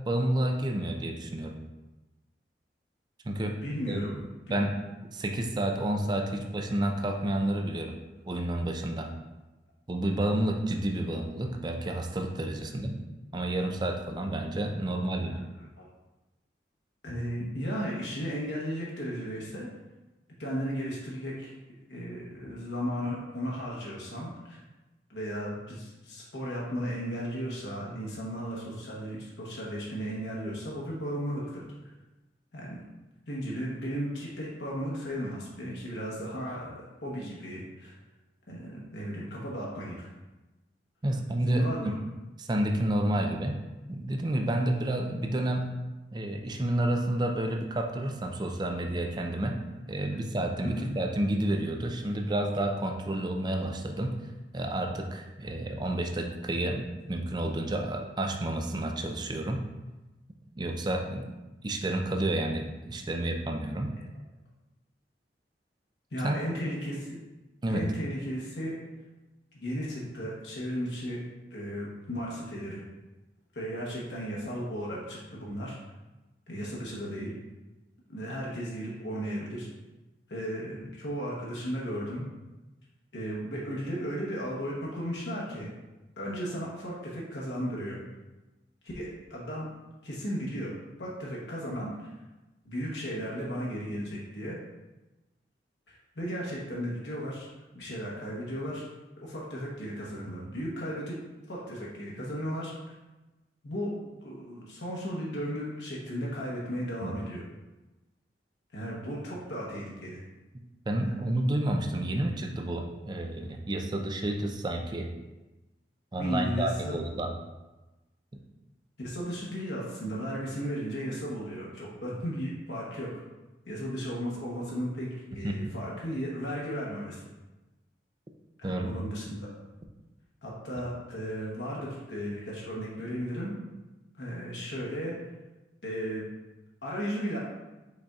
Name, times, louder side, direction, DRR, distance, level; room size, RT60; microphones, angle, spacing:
voice 1, 0.0-1.6 3.2-3.6 3.9-4.0 4.5-4.7 5.1-7.9 8.2-9.1 9.9-13.0 13.3-15.4 41.0-41.9 42.4-43.6 43.9-45.7 46.1-49.6 49.9-54.2 54.5-59.6 60.6-61.3 61.6-63.9 66.2-66.4 67.6-67.8 107.0-107.1 110.9-115.1 116.1-117.3 118.3-118.4 125.4-125.7 128.6-128.9 130.8-130.9, right 1 dB, 25° right, 3 dB, 0.4 m, -30 dB
voice 2, 3.6-4.1 4.5-4.6 15.8-15.9 17.0-19.7 20.4-21.5 21.9-24.6 25.1-31.6 32.5-32.8 33.3-37.9 38.5-40.1 41.5-41.9 50.6-50.9 66.1-67.2 67.7-68.8 69.5-71.2 71.5-72.8 73.5-75.8 76.5-77.3 78.1-79.7 80.3-82.2 83.1-85.7 86.2-88.0 88.8-89.7 90.0-92.1 92.6-94.6 95.9-98.8 99.2-101.2 101.5-102.7 103.6-103.9 104.2-107.4 108.7-110.2 116.2-116.9 119.0-123.1 123.6-127.2 128.6-129.4 130.4-133.6 134.2-135.2 135.8-136.3 136.8-137.4, equal, 80° left, -5 dB, 1.0 m, -35 dB
5.1 x 4.1 x 2.3 m, 1.1 s
head